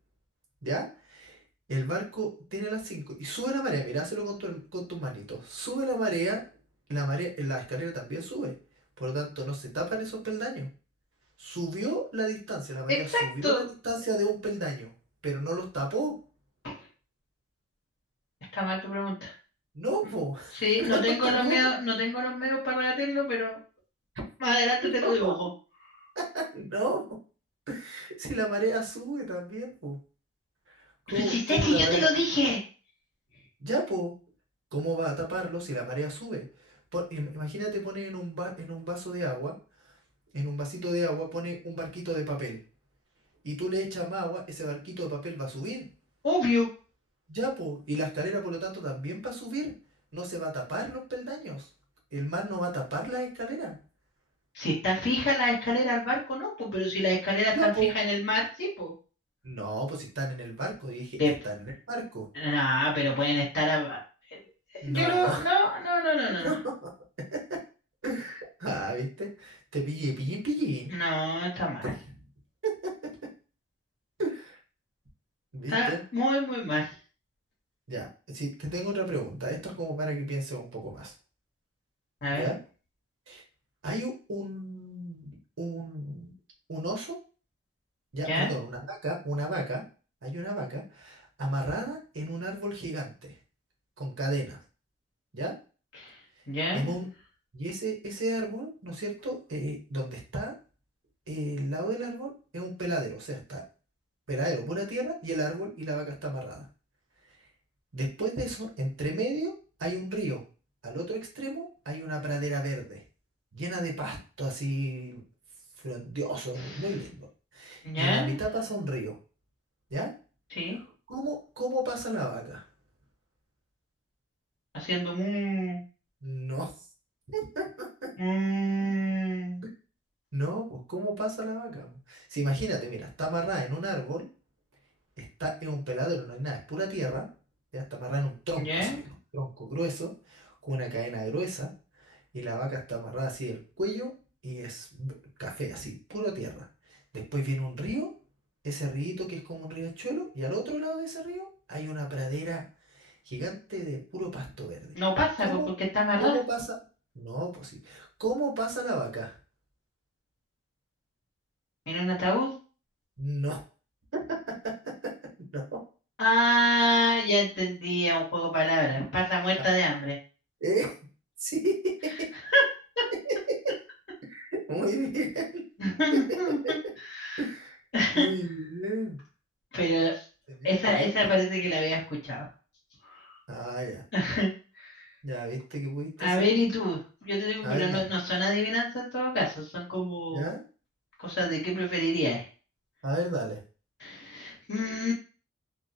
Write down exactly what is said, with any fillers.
¿Ya? El barco tiene las cinco y sube la marea, mira, hazlo con, tu- con tus manitos. Sube la marea, la marea, la escalera también sube. Por lo tanto, no se tapan esos peldaños. Subió la distancia, la marea subió la Exacto. distancia de un peldaño, pero no los tapó. Está mal tu pregunta. No, po, Sí, no no los tengo los tapó. medios, no tengo los medios para rebatirlo, pero más adelante te lo No, dibujo. no. Si la marea sube también, po. Pero si ¿Cómo, sé cómo que la yo te lo vaya? dije. Ya, po. ¿Cómo va a taparlo si la marea sube? Pon- im- imagínate poner en un, va- en un vaso de agua, en un vasito de agua, pone un barquito de papel. Y tú le echas más agua, ese barquito de papel va a subir. Obvio. Ya, po. Y la escalera, por lo tanto, también va a subir. No se va a tapar los peldaños. El mar no va a tapar la escalera. Si está fija la escalera al barco, no, pues, pero si las escaleras Ya, están fijas po. en el mar, sí, pues. No, pues si están en el barco, dije, De... están en el barco. No, pero pueden estar a... Yo No. no, no, no, no, no, no. No, Ah, ¿viste? Te pillé, pillín, pillín. no, está mal. Está ¿Viste? muy, muy mal. Ya. Si te tengo otra pregunta. Esto es como para que pienses un poco más. A ver, ¿Ya? Hay un, un, un oso, ya, ¿ya? perdón, una vaca, una vaca, hay una vaca amarrada en un árbol gigante, con cadenas, ¿ya? ¿Ya? En un, y ese, ese árbol, ¿no es cierto? Eh, donde está eh, el lado del árbol es un peladero, o sea, está peladero, pura tierra, y el árbol y la vaca está amarrada. Después de eso, entre medio hay un río. Al otro extremo hay una pradera verde, llena de pasto así frondioso, muy lindo. Y en la ¿Ya? mitad pasa un río, ¿ya? Sí. ¿Cómo, cómo pasa la vaca? Haciendo un... No, un... no, pues ¿cómo pasa la vaca? Si imagínate, mira, está amarrada en un árbol, está en un peladero, no hay nada, es pura tierra, ya está amarrada en un tronco ¿Ya? así, un tronco grueso, con una cadena gruesa, y la vaca está amarrada así del cuello y es b- café, así, pura tierra. Después viene un río, ese río que es como un riachuelo, y al otro lado de ese río hay una pradera gigante de puro pasto verde. No pasa, pues, ¿Cómo, porque está cómo amarrada. pasa? No, pues sí. ¿Cómo pasa la vaca? En un ataúd. No, no. Ah, ya entendí, es un juego de palabras. Pasa muerta de hambre. ¿Eh? Sí, muy bien. Muy bien. Pero esa, esa Excelente. parece que la había escuchado. Ah, ya. Ya viste que pudiste A ver, hacer. ¿y tú? Yo te digo, A pero ver, no, no dale. son adivinanzas en todo caso, son como ¿Ya? cosas de qué preferirías. A ver, dale.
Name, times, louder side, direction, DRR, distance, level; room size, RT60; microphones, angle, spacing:
voice 1, 0.6-1.4 1.7-6.4 6.9-8.5 9.0-10.7 11.4-14.9 15.2-16.1 19.7-21.7 24.8-25.3 26.2-27.0 27.7-30.0 31.1-32.0 33.6-34.1 34.7-36.4 36.9-39.6 40.3-42.6 43.4-45.8 47.3-49.7 50.1-51.7 52.1-53.8 57.5-57.9 59.4-61.2 61.4-62.3 64.8-65.4 66.3-66.9 67.3-67.4 68.0-70.9 71.8-71.9 72.6-72.9 74.2-74.6 75.5-76.0 77.9-81.1 82.3-82.6 83.3-83.4 83.8-86.3 86.7-87.2 88.1-89.8 90.2-93.3 94.0-94.6 95.3-95.5 96.7-97.1 97.5-100.5 101.3-103.6 104.3-106.6 107.9-109.5 109.8-110.4 110.8-113.0 113.5-115.2 115.8-117.3 117.5-119.1 119.9-120.1 121.1-122.6 126.2-126.7 127.3-128.1 130.3-134.3 135.2-137.3 137.7-141.7 142.0-144.1 144.4-146.7 147.1-148.1 148.6-152.6 153.0-154.9 155.4-155.7 156.2-156.7 157.1-159.3 163.2-163.6 164.6-164.9 165.5-165.6 170.6-170.9 171.4-171.7 173.2-173.7 174.3-175.4 176.1-176.2 176.6-176.7 177.4-177.8 178.1-179.2 180.6-181.3 183.5-184.0 185.2-186.7 187.6-188.1 190.3-190.6 193.0-193.6, right 1 dB, 85° right, 0 dB, 0.9 m, -32 dB
voice 2, 12.9-13.6 16.6-16.7 18.5-19.3 20.6-23.6 24.4-25.5 31.1-32.6 46.2-46.7 54.5-58.9 61.2-61.3 62.3-64.0 64.8-66.5 70.9-71.9 75.7-76.9 82.2-82.5 88.2-88.5 96.0-96.1 96.5-96.9 116.6-116.9 117.8-118.4 120.5-120.8 124.7-125.8 128.2-129.6 138.6-139.0 154.9-155.6 155.9-156.4 161.9-162.5 166.2-170.2 172.5-172.6 175.8-176.8 177.2-177.4 177.9-178.3 179.7-180.2 180.6-182.4 184.1-184.5 184.8-184.9 186.2-190.5 191.2-192.4 194.0-195.1, left 1 dB, 55° left, -4 dB, 0.9 m, -27 dB
2.2 x 2.1 x 2.7 m, 0.35 s
head